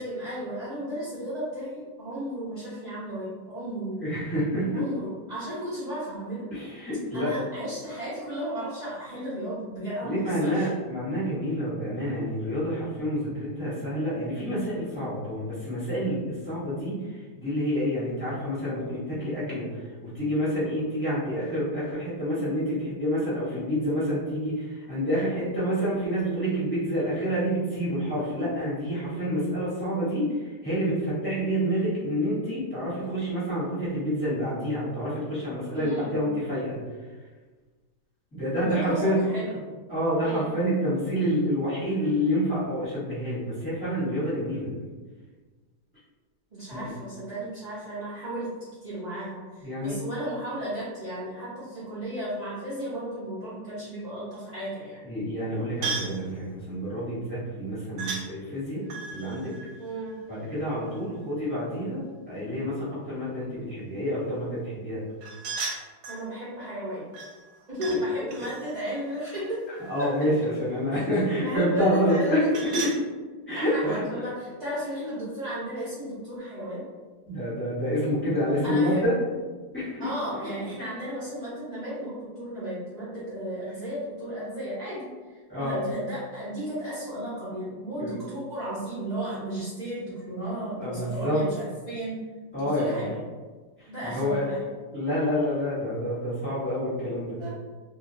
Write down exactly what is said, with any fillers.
معايا الولد. انا مدرس الرياضه بتاعي عمره ما شافني عامله واجب، عمره عمره، عشان كنتش بعرف اعمله. لا، انا عشت حياتي كلها ما بعرفش احل الرياضه بجد، انا ما ليه؟ مع انها بهزرش. مع انها جميله بامانه، يعني الرياضه حرفيا مذاكرتها سهله، يعني في مسائل صعبه طبعا، بس مسائل الصعبه دي دي اللي هي ايه، يعني انت عارفه مثلا لما تكوني بتاكلي اكله وتيجي مثلا ايه، تيجي عند اخر اخر حته مثلا اللي انت بتحبيها مثلا، او في البيتزا مثلا تيجي عند اخر حته مثلا، في ناس بتقولك البيتزا الاخيره دي بتسيبوا الحرف، لا دي حرفيا المساله الصعبه دي هي اللي بتفتحي بيها دماغك ان انت تعرفي تخشي مثلا على قطعه البيتزا اللي بعديها، او تعرفي تخشي على المساله اللي بعديها وانت فايقه. ده ده ده الرياضه حرفيا. اصلا حلوه. اه ده ايه. حرفيا التمثيل ال- الوحيد اللي ينفع او اشبهها لك، بس هي فعلا رياضه جميله. مش عارفه صدقني، مش عارفه، انا حاولت كتير معاها يعني بس ولا محاوله جت يعني. حتى في كليه مع الفيزياء برضو الموضوع ما كانش بيبقى الطف حاجه يعني. يعني اقول لك على حاجه، اقول لك حاجه مثلا، جربي تذاكري مثلا الفيزياء اللي عندك، امم. بعد كده على طول خدي بعديها اللي هي مثلا اكتر ماده انت بتحبيها، ايه اكتر ماده بتحبيها؟ انا بحب حيوان. بحب ماده علم الغذاء. اه ماشي، عشان انا بحب فهمتها ماده غلط. علم الغذاء. انا على طول بقى. تعرف ان احنا الدكتور عندنا اسمه دكتور حيوان. ده ده ده اسمه كده على اسم انا بحب. الماده. اه يعني احنا عندنا مثلا ماده نبات نقول دكتور نبات، ماده آه، اغذيه دكتور اغذيه عادي. اه. ده ده دي كانت اسوأ لقب يعني. هو دكتور عظيم اللي هو ماجستير دكتوراه آه، كونسلفانيا مش بالظبط. عارف فين. اه دكتور يعني حيوان. ده اللي هو، اخرك يعني. لا لا لا لا، ده ده ده صعب قوي الكلام ده.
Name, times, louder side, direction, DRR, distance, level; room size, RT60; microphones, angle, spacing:
voice 1, 0.0-3.9 4.7-6.5 7.1-10.7 35.7-36.3 38.5-39.6 40.2-40.5 46.5-48.5 48.8-55.1 59.8-60.2 66.1-67.0 67.7-69.6 70.0-70.3 70.9-71.0 71.4-72.5 73.5-76.8 78.6-79.1 80.0-92.2 92.7-93.2 93.9-94.6 97.4-97.5, equal, 55° right, -11 dB, 0.4 m, -34 dB
voice 2, 4.0-4.8 6.5-7.3 10.0-36.8 38.3-39.2 39.9-44.8 46.7-46.9 49.6-50.0 55.0-58.8 59.1-59.5 60.3-65.0 68.2-68.3 69.9-72.9 73.5-74.0 77.3-79.1 79.7-80.1 85.5-85.8 88.0-88.2 90.8-91.4 92.5-93.1 93.8-94.4 94.9-97.4, equal, 5° left, -11 dB, 1.3 m, -28 dB
sound 1, 55.8-56.2 58.0-58.3 58.9-60.7 65.2-66.3 67.1-68.0 68.3-70.2 72.1-73.0, right 4 dB, 80° right, 1.3 m, -36 dB
2.9 x 2.7 x 2.8 m, 1.4 s
omnidirectional pair, 1.9 m